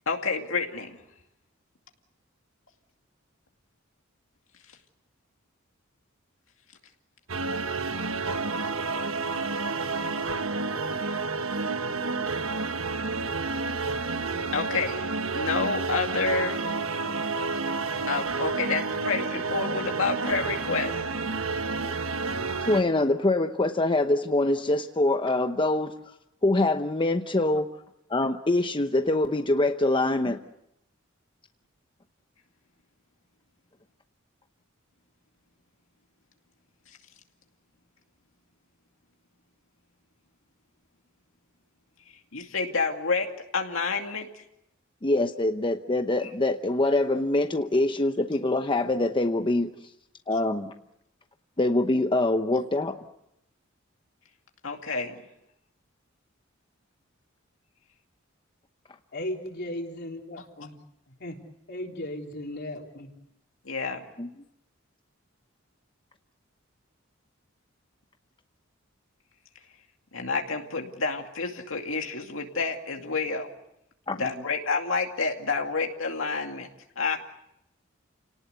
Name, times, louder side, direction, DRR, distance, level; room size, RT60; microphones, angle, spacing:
voice 1, 0.1-1.0 11.0-11.2 14.5-15.0 15.3-16.6 18.1-20.9 42.3-43.3 43.5-44.4 46.2-46.3 50.3-50.4 54.6-55.2 63.6-64.0 70.1-73.5 74.1-76.7 77.0-77.2, left 4 dB, 75° left, 3 dB, 2.4 m, -29 dB
sound 1, 7.3-22.8, right 4 dB, 90° right, 1.3 m, -30 dB
voice 2, 22.6-25.9 26.4-27.7 28.1-30.4 45.0-49.7 50.3-50.7 51.6-53.0 64.2-64.3 74.1-74.2, left 2 dB, 25° left, 6 dB, 0.9 m, -24 dB
voice 3, 59.1-60.8 61.2-61.4 61.7-63.1, left 1 dB, 55° left, 2 dB, 3.7 m, -36 dB
29.5 x 18.5 x 8.2 m, 0.83 s
head